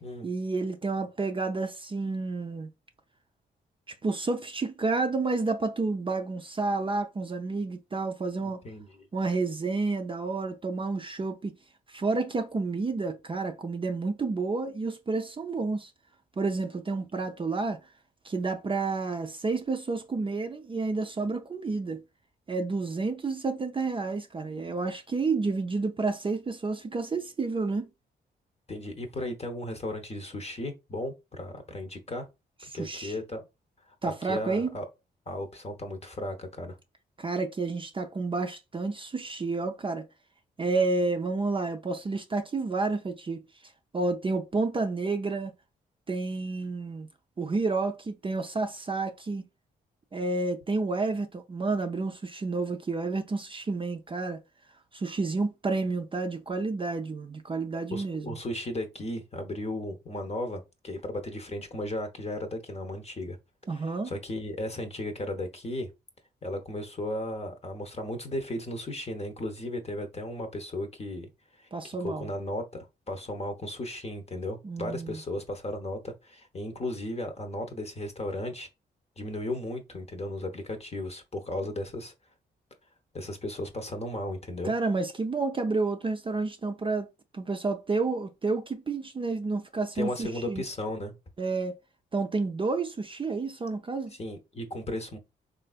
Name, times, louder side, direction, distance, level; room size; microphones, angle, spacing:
voice 1, 0.2-2.7 4.0-8.6 9.1-11.5 11.9-15.9 16.4-17.8 18.2-22.0 22.5-27.9 32.8-33.1 34.0-34.8 37.2-40.1 40.6-43.4 43.9-45.5 46.1-47.1 47.4-49.4 50.1-54.4 54.9-58.4 63.7-64.1 71.7-72.3 74.6-75.2 84.6-87.1 87.3-90.6 91.4-91.8 92.1-94.1, right 3 dB, 25° right, 0.5 m, -30 dB
voice 2, 8.6-9.1 28.7-32.3 32.7-33.4 34.0-34.8 35.3-36.8 57.9-63.4 63.7-65.9 66.4-71.3 71.8-78.7 79.2-82.1 83.1-84.7 89.9-91.2 94.1-95.2, left 1 dB, 35° left, 0.8 m, -35 dB
3.4 x 2.5 x 2.4 m
supercardioid pair, 55°, 19 cm